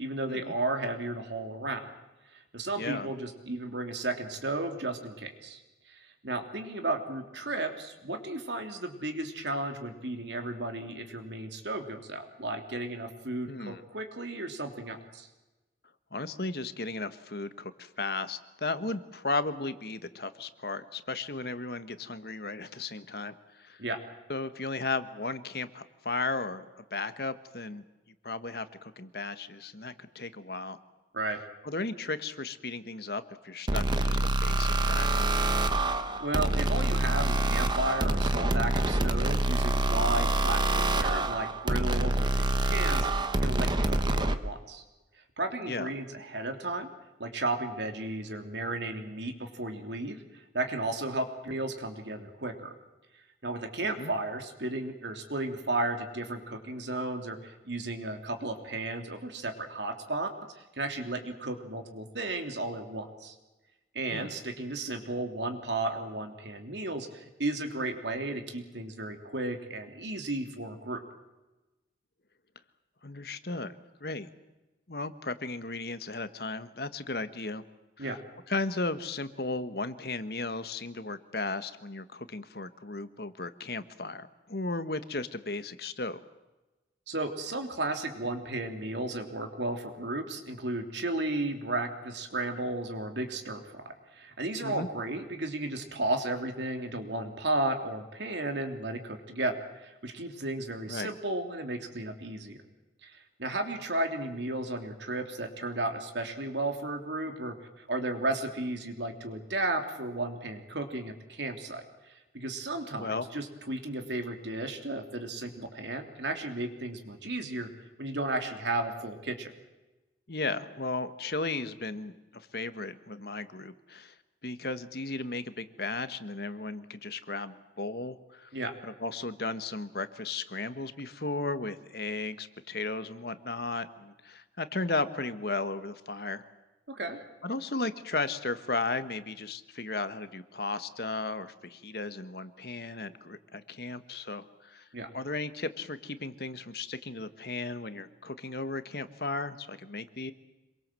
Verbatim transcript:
even though they are heavier to haul around. Now, some Yeah. people just even bring a second stove just in case. Now, thinking about group trips, what do you find is the biggest challenge when feeding everybody if your main stove goes out? Like getting enough food Hmm. cooked quickly or something else? Honestly, just getting enough food cooked fast, that would probably be the toughest part, especially when everyone gets hungry right at the same time. Yeah. So if you only have one campfire or a backup, then you probably have to cook in batches, and that could take a while. Right. Are there any tricks for speeding things up if you're stuck with just a basic backup? Well, if all you have is a campfire or a small backup stove, using dry, flat cookware like grills or paper pans can let you cook more than once. Prepping Yeah. ingredients ahead of time, like chopping veggies or marinating meat before you leave, that can also help meals come together quicker. Now, with a hmm campfire, splitting or splitting the fire into different cooking zones or using a couple of pans over separate hot spots can actually let you cook multiple things all at once. And Hmm. sticking to simple one pot or one pan meals is a great way to keep things very quick and easy for a group. Understood. Great. Well, prepping ingredients ahead of time, that's a good idea. Yeah. What kinds of simple one pan meals seem to work best when you're cooking for a group over a campfire or with just a basic stove? So, some classic one pan meals that work well for groups include chili, breakfast scrambles, or a big stir fry. And these are all hmm great because you can just toss everything into one pot or pan and let it cook together, which keeps things very Right. simple and it makes cleanup easier. Now, have you tried any meals on your trips that turned out especially well for a group, or are there recipes you'd like to adapt for one pan cooking at the campsite? Because sometimes Well, just tweaking a favorite dish to fit a single pan can actually make things much easier when you don't actually have a full kitchen. yeah, well, chili's been a favorite with my group because it's easy to make a big batch and then everyone could just grab a bowl. Yeah, But I've also done some breakfast scrambles before with eggs, potatoes, and whatnot, and that turned out pretty well over the fire. okay. I'd also like to try stir fry, maybe just figure out how to do pasta or fajitas in one pan at gr- at camp. So, Yeah. are there any tips for keeping things from sticking to the pan when you're cooking over a campfire so I can make these?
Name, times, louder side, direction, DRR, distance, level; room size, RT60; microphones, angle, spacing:
voice 1, 0.0-1.9 2.3-15.3 23.8-24.0 31.1-31.4 36.2-44.8 45.4-46.9 47.2-52.7 53.4-60.3 60.5-63.3 63.9-71.0 78.0-78.2 87.1-102.6 103.0-117.7 118.0-119.5 128.5-128.7 136.9-137.2 144.9-145.1, right 2 dB, 85° right, 5 dB, 3.3 m, -34 dB
voice 2, 2.8-3.1 13.5-13.8 16.1-23.8 24.3-27.8 28.2-30.8 31.6-35.3 45.6-45.9 53.8-54.1 64.1-64.3 73.0-74.3 74.9-77.6 78.0-78.2 78.5-86.2 94.6-94.9 100.9-101.1 113.0-113.3 120.3-124.1 124.4-128.5 128.8-136.4 137.4-144.8 145.1-150.3, left 3 dB, 60° left, 12 dB, 1.4 m, -35 dB
sound 1, 33.7-44.4, right 1 dB, 25° right, 1.1 m, -26 dB
26.5 x 22.5 x 7.7 m, 1.1 s
head